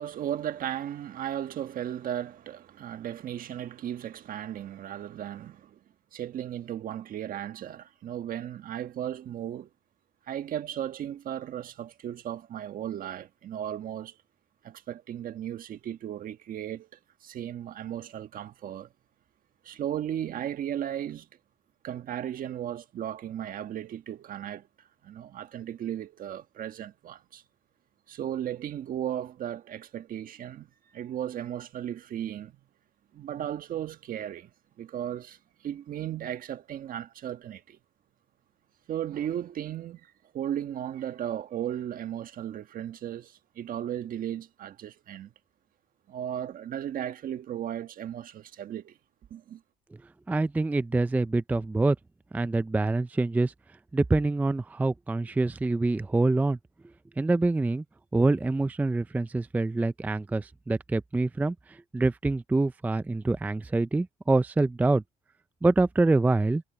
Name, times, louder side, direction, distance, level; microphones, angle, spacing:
voice 1, 0.0-5.8 6.1-9.7 10.3-14.2 14.6-16.9 17.2-18.9 19.6-21.3 21.8-27.4 28.1-32.6 33.1-34.5 34.8-37.8 38.9-45.3 46.1-49.0 49.3-49.6, right 10 dB, 55° right, 1.5 m, -36 dB
voice 2, 50.3-52.0 52.3-53.5 53.9-56.6 57.2-57.8 58.1-65.0 65.6-66.6, right 2 dB, 10° right, 0.4 m, -25 dB
cardioid pair, 110°, 17 cm